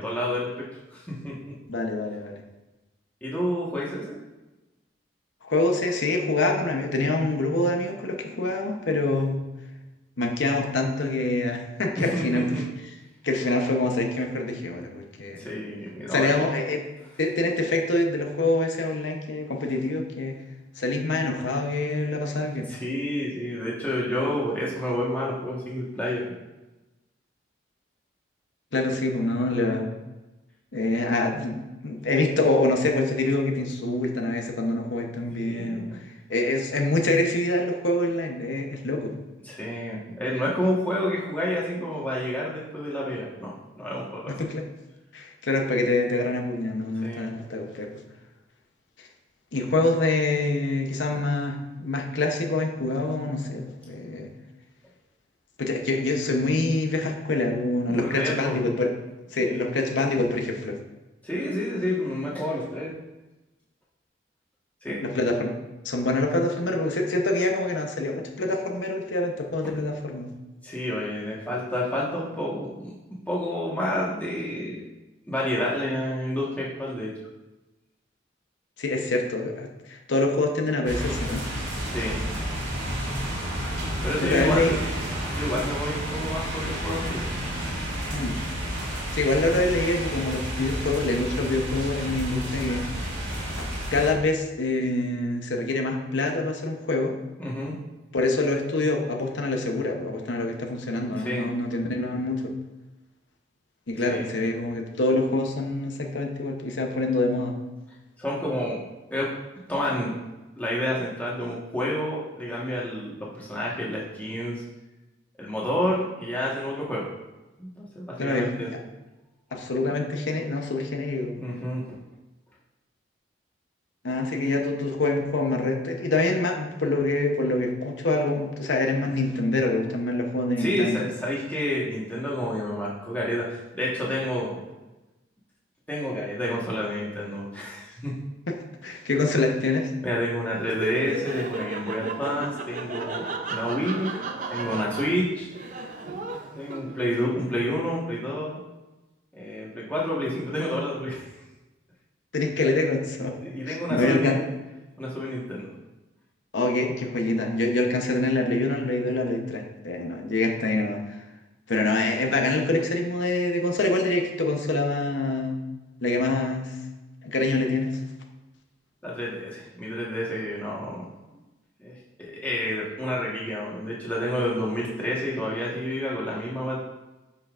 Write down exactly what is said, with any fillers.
Otro lado del espectro. Vale, vale, vale. ¿Y tú juegas ese? Juego C, sí, jugaba con amigos. Tenía un grupo de amigos con los que jugábamos, pero manqueábamos tanto que, que al final, que al final fue como sabéis que mejor dejémoslo, porque Sí, no, salíamos, eh, eh, tiene este efecto de, de los juegos ese online que competitivos que salís más enojado que la pasada que. sí, sí, de hecho yo por eso me voy más a los juegos single player. Claro, sí, pues no, la- eh, ah, he visto, o no sé, pues este típico que te insultan a veces cuando no juegas tan bien. Sí, Eh, Es, es mucha agresividad en los juegos online, eh, es loco. sí. Eh, no es como un juego que jugáis así como para llegar después de la pega. No, no es un juego así. Claro, es para que te, te agarren a puñal, no, no está, no Sí. está completo. Y juegos de quizás más, más clásicos he jugado, no sé. eh, pucha, es que yo soy muy vieja escuela, como los Crash Retro. Bandicoot, por, sí, los Crash Bandicoot, por ejemplo, Sí, sí, sí, me he jugado los tres. Sí, las pues. plataformas. Son buenos los plataformeros, porque si- siento que ya como que no han salido muchos plataformeros últimamente, juegos de plataforma. Sí, oye, le falta, falta un poco, un poco más de variedad en la industria actual, de hecho. Sí, es cierto, eh, todos los juegos tienden a parecerse, ¿no? Sí, pero sí, Puta, igual, leí- yo igual me voy un poco más por los juegos así. mm. Sí, igual la otra vez leí que como los videojuegos, leí muchos videojuegos en la industria que cada vez eh, se requiere más plata para hacer un juego. Ujú. Por eso los estudios apuestan a lo segura, apuestan a lo que está funcionando, no, no, Sí, no tienden a innovar mucho. Y claro, sí. se ve como que todos los juegos son exactamente igual porque se van poniendo de moda. Son como, ellos toman la idea central de un juego, le cambian los personajes, las skins, el motor y ya hacen otro juego. Entonces, Claro, básicamente es eso. absolutamente genérico, no, súper genérico. Ujú. Ah, así que ya tú, tú juegas juegos más restos. Y también más, por lo que, por lo que escucho algo, o sea, eres más Nintendero, te gustan más los juegos de Sí, sa- Nintendo. sabéis que Nintendo como que me marcó careta. De hecho, tengo, tengo careta de consolas de Nintendo. ¿Qué consolas tienes? Mira, tengo una tres D S, tengo una Game Boy Advance, tengo una Wii, tengo una Switch, tengo un Play dos, un Play uno, un Play dos, eh, Play cuatro, Play cinco, tengo todas las Play. Tenés caleta de consolas. Y tengo una No, yo Super, Nin- alcancé. una Super Nintendo. Oh, qué, qué joyita. Yo, yo alcancé a tener la Play uno, la Play dos, la Play tres. Eh, no, llegué hasta ahí no. Pero no, es, es bacán el coleccionismo de, de consolas. Igual diría que es tu consola más. La que más cariño le tienes. La tres D S, mi tres D S no, es eh, una reliquia, ¿no? De hecho la tengo desde el dos mil trece y todavía sigue viva con la misma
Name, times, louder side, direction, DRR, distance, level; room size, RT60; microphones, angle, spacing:
voice 1, 0.0-1.5 3.2-4.2 11.9-12.6 15.4-16.3 22.1-22.2 22.7-26.4 35.4-36.0 39.4-44.5 47.0-47.3 57.9-58.6 59.4-59.7 61.2-62.9 64.8-65.0 70.6-72.9 73.3-74.8 75.3-77.1 81.8-82.3 84.0-84.8 85.2-87.3 97.4-97.7 101.2-101.5 104.1-104.3 108.2-108.8 109.1-109.3 109.7-110.1 110.6-114.6 115.4-117.0 117.6-118.7 121.4-121.8 130.6-134.6 135.9-138.1 140.0-144.1 144.5-145.5 146.6-148.6 149.3-151.3 153.4-154.3 155.0-155.7 169.0-171.1 171.8-176.8, left 1 dB, 10° left, -6 dB, 1.3 m, -29 dB
voice 2, 1.7-2.4 5.4-9.4 10.2-12.5 13.2-15.5 16.1-16.8 17.2-20.3 20.8-22.7 28.7-29.9 30.7-31.6 31.8-35.9 36.3-39.1 44.3-44.6 45.1-47.9 49.5-54.3 55.6-58.9 59.3-60.8 65.0-65.6 65.8-70.3 78.8-81.6 84.2-84.8 88.1-88.4 89.1-92.9 93.6-97.2 98.1-102.5 103.9-107.6 118.2-118.5 119.5-121.4 124.0-131.0 138.5-138.6 138.8-139.9 152.3-153.4 153.7-154.4 156.5-161.2 161.7-165.5 166.0-166.8 167.2-168.0, left 2 dB, 85° left, 3 dB, 0.8 m, -25 dB
sound 1, 80.8-94.1, equal, 70° right, 2.5 m, -31 dB
Laughter, 140.6-147.2, right 3 dB, 45° right, 0.5 m, -34 dB
9.7 x 5.6 x 2.5 m, 1.1 s
head